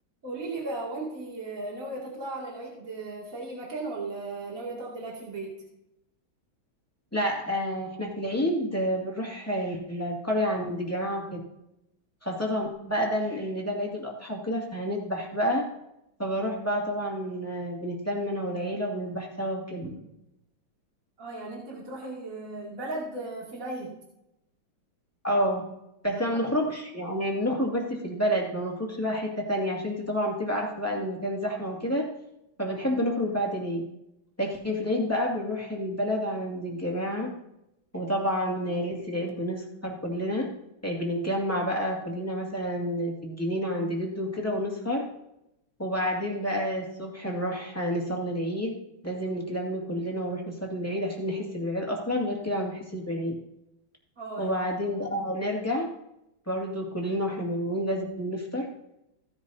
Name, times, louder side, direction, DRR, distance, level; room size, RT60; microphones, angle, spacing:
voice 1, 0.2-5.5 19.8-19.9 21.2-23.9 26.1-26.4 54.2-54.5, right 2 dB, 40° right, -4 dB, 2.8 m, -36 dB
voice 2, 7.1-11.4 12.2-15.7 16.2-19.8 25.2-25.7 26.0-32.1 32.6-33.8 34.4-37.3 37.9-40.5 40.8-45.1 45.8-48.8 49.0-53.3 54.4-55.9 56.5-58.7, equal, 10° left, -2 dB, 2.1 m, -29 dB
16.5 x 10.0 x 2.8 m, 0.84 s
omnidirectional pair, 2.2 m